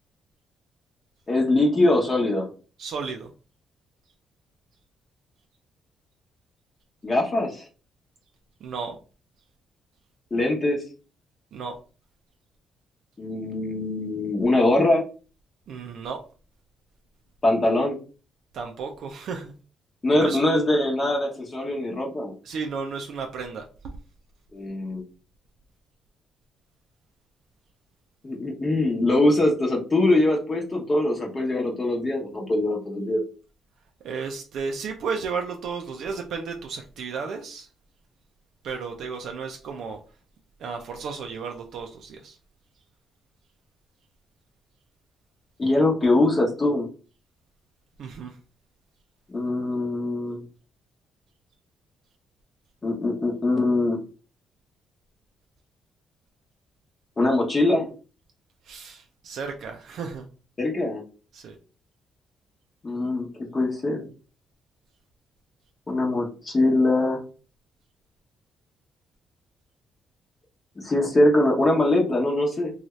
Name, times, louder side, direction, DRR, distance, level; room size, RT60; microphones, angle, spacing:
voice 1, 1.3-2.5 7.0-7.6 10.3-10.8 13.2-15.0 17.4-18.0 20.0-22.3 24.5-25.0 28.2-33.2 45.6-46.9 49.3-50.4 52.8-54.0 57.2-57.9 60.6-61.0 62.8-64.1 65.9-67.2 70.8-72.7, left 2 dB, 30° left, -1 dB, 0.9 m, -22 dB
voice 2, 2.8-3.3 8.6-9.0 11.5-11.8 15.7-16.2 18.5-19.5 20.3-20.5 22.4-24.0 34.0-37.7 38.6-40.0 40.6-42.4 48.0-48.4 58.7-60.3 61.3-61.6, right 5 dB, 70° right, 3 dB, 0.4 m, -33 dB
2.6 x 2.3 x 3.0 m, 0.35 s
cardioid pair, 90°, 0 cm